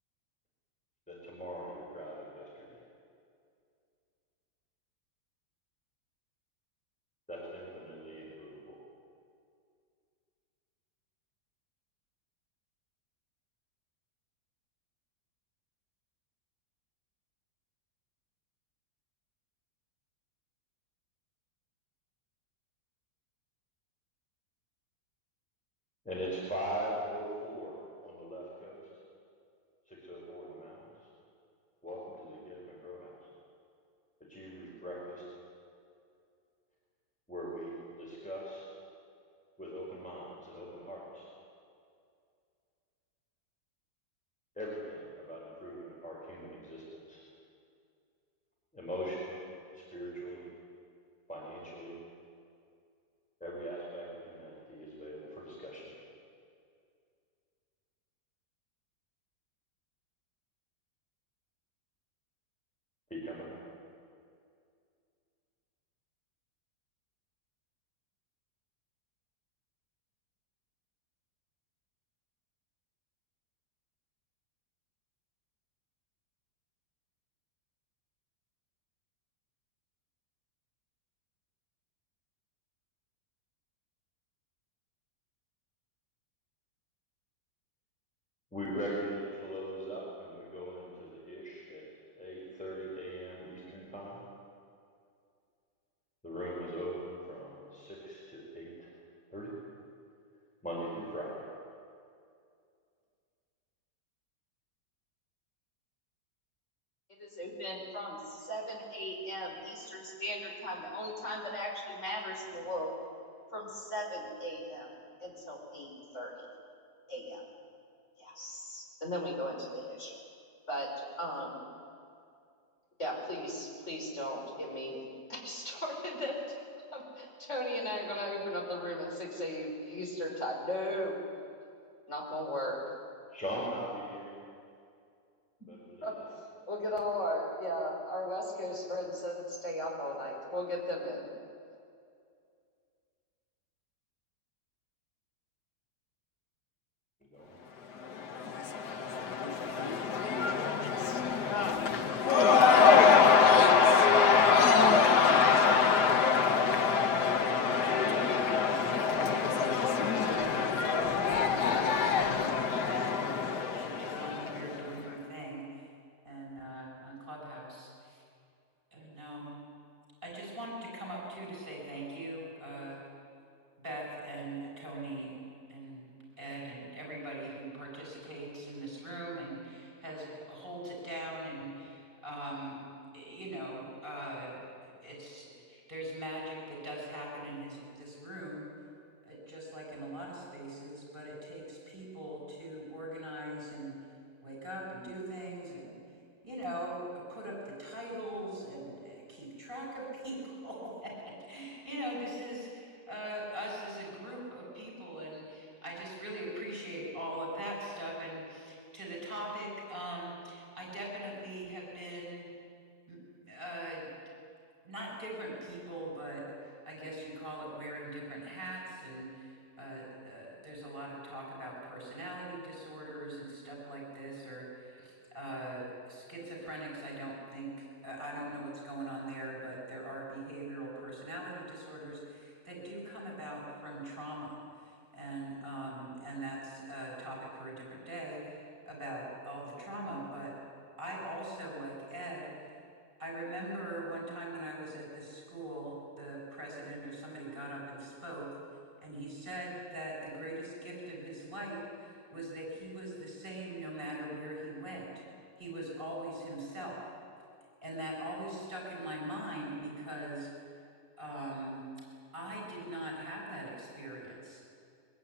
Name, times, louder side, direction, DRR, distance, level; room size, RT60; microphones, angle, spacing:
voice 1, 1.1-2.8 7.3-8.8 26.1-27.8 28.0-28.8 29.9-30.9 31.8-33.1 34.3-35.2 37.3-38.7 39.6-41.3 44.6-47.2 48.7-49.4 49.7-50.5 51.3-52.0 53.4-55.9 63.1-63.6 88.5-91.9 92.2-94.2 96.2-98.9 99.3-99.5 100.6-101.3 133.3-134.3 135.6-136.3 147.3-147.6, equal, 5° left, -4 dB, 5.1 m, -41 dB
voice 2, 107.2-112.9 113.5-116.5 117.1-117.4 118.2-120.1 120.7-120.9 121.2-121.6 123.0-125.0 125.3-126.4 126.9-131.2 132.1-132.8 136.0-141.3, equal, 40° left, -1 dB, 5.6 m, -37 dB
Cheering / Crowd, 148.0-164.9, left 6 dB, 70° left, 1.7 m, -25 dB
voice 3, 152.4-153.9 154.1-158.2 158.7-159.5 160.3-165.9 166.2-167.9 168.9-169.6 170.2-173.0 173.8-175.4 175.7-176.1 176.4-182.8 183.1-188.7 189.2-194.0 194.4-196.0 196.4-212.5 213.1-214.1 214.8-240.5 241.0-242.5 243.2-248.4 249.0-255.0 255.6-257.0 257.8-260.5 261.2-261.8 262.3-264.6, right 1 dB, 30° right, -3 dB, 7.3 m, -42 dB
22.5 x 21.5 x 9.7 m, 2.3 s
omnidirectional pair, 1.8 m